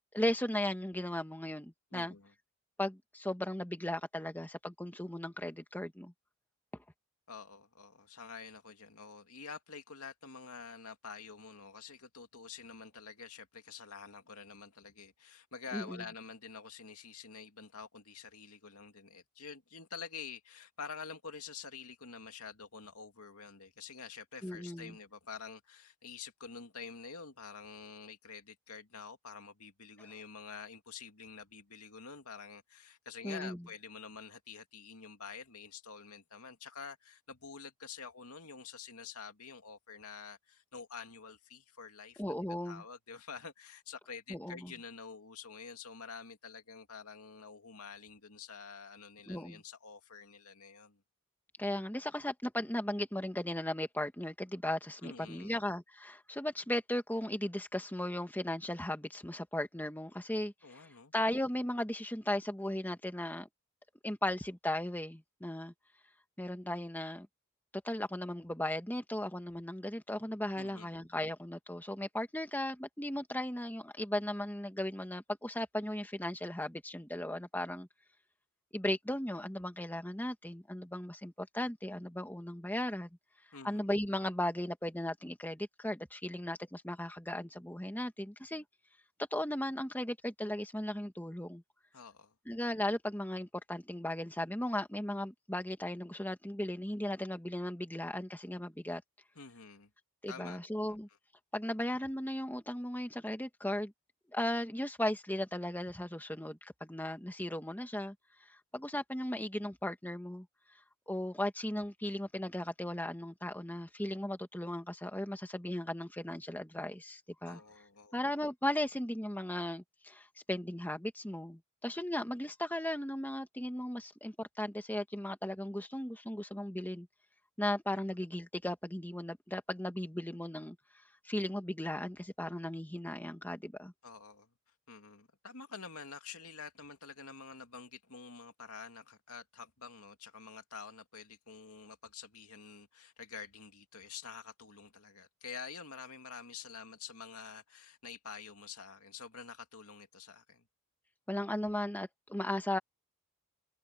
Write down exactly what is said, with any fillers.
Lesson na 'yan yung ginawa mo ngayon na Mm. 'pag sobrang nabigla ka talaga sa pagkonsumo ng credit card mo. Oo, oo, sang-ayon ako diyan, oo. I-a-apply ko lahat ng mga napayo mo 'no, kasi kung tutuusin naman talaga siyempre kasalanan ko rin naman talaga, eh. Kumbaga wala Mm, naman din ako sinisisi na ibang tao kundi sarili ko lang din, eh. Yun yun talaga, eh, parang alam ko rin sa sarili ko na masyado ako na-overwhelmed, eh. Kasi nga siyempre first time mm, 'di ba, parang naisip ko nung time na yun parang may credit card na ako para mabibili ko na yung mga imposibleng nabibili ko nun, parang kasi nga mm, puwede mo naman hati-hatiin yung bayad, may installment naman. Tsaka nabulag kasi ako nun yung sa sinasabi yung offer na no annual fee for life na oo, tinatawag, 'di ba? Sa credit card oo, yun na nauuso ngayon. So marami talagang parang nahuhumaling dun sa ano nila na oo. yun, sa offer nila na yun. Kaya nga, 'di saka sa napa nabanggit mo rin kanina na may partner ka 'di ba, ta's may pamilya Mm. ka. So much better kung idi-discuss mo yung financial habits mo sa partner mo kasi Oo nga 'no? tayo may mga desisyon tayo sa buhay natin na impulsive tayo, eh, na meron tayo na, "Tutal ako naman magbabayad nito, ako naman ng ganito, ako na bahala Mm. kayang-kaya ko na 'to." So may partner ka, ba't di mo try na yung iba naman na gawin mo na pag-usapan niyo yung financial habits yung dalawa na parang i-breakdown niyo, ano bang kailangan natin, ano bang mas importante, ano bang unang bayaran, ano Mhm. ba yung mga bagay na puwede nating i-credit card at feeling natin mas makakagaan sa buhay natin. Kasi totoo naman ang credit card talaga is malaking tulong. Oo. Talaga lalo 'pag mga importanteng bagay na sabi mo nga, may mga bagay tayo na gusto nating bilhin na hindi natin mabili ng biglaan kasi nga mabigat, Mhm. 'di Tama. ba? So, 'pag nabayaran mo na yung utang mo ngayon sa credit card, ah, use wisely na talaga sa susunod kapag na na-zero mo na siya, pag-usapan niyong maigi nung partner mo o kahit sinong feeling mo pinagkakatiwalaan nung tao na feeling mo matutulungan ka sa or masasabihan ka ng financial advice, 'di ba? Oo, oo. Para ma ma-lessen din yung mga spending habits mo. Tas yun nga, maglista ka lang ng mga tingin mong mas importante sa'yo at yung mga talagang gustong-gustong-gusto mong bilhin na parang nagi-guilty ka 'pag hindi mo na na 'pag nabibili mo ng feeling mo biglaan kasi parang nanghihinayang ka, 'di ba? Oo, mm. Tama ka naman. Actually, lahat naman talaga ng mga nabanggit mong mga paraan at at hakbang 'no, tsaka mga tao na puwede kong mapagsabihan regarding dito is nakakatulong talaga. Kaya 'yun, maraming maraming salamat sa mga naipayo mo sa akin. Sobrang nakatulong ito sa akin. Walang anuman at umaasa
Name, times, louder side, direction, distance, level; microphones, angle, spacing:
voice 1, 0.1-2.1 2.8-6.1 15.7-16.0 24.4-25.0 33.2-33.6 42.2-42.8 44.3-44.7 49.3-49.6 51.6-60.8 61.1-63.5 64.0-65.7 66.4-67.3 67.8-77.9 78.7-83.1 83.6-88.7 89.2-91.6 92.5-99.0 100.2-101.1 101.5-103.9 104.3-108.2 108.7-110.5 111.1-117.6 118.1-127.1 127.6-130.8 131.3-133.9 151.3-152.8, left 1 dB, 10° left, 1.9 m, -36 dB
voice 2, 1.9-2.3 7.3-42.2 42.7-51.0 55.0-55.6 60.6-61.1 70.6-71.1 83.5-83.9 91.9-92.3 99.4-99.9 100.3-100.6 117.5-118.2 127.9-128.0 134.0-134.5 134.9-150.6, left 5 dB, 85° left, 2.4 m, -48 dB
head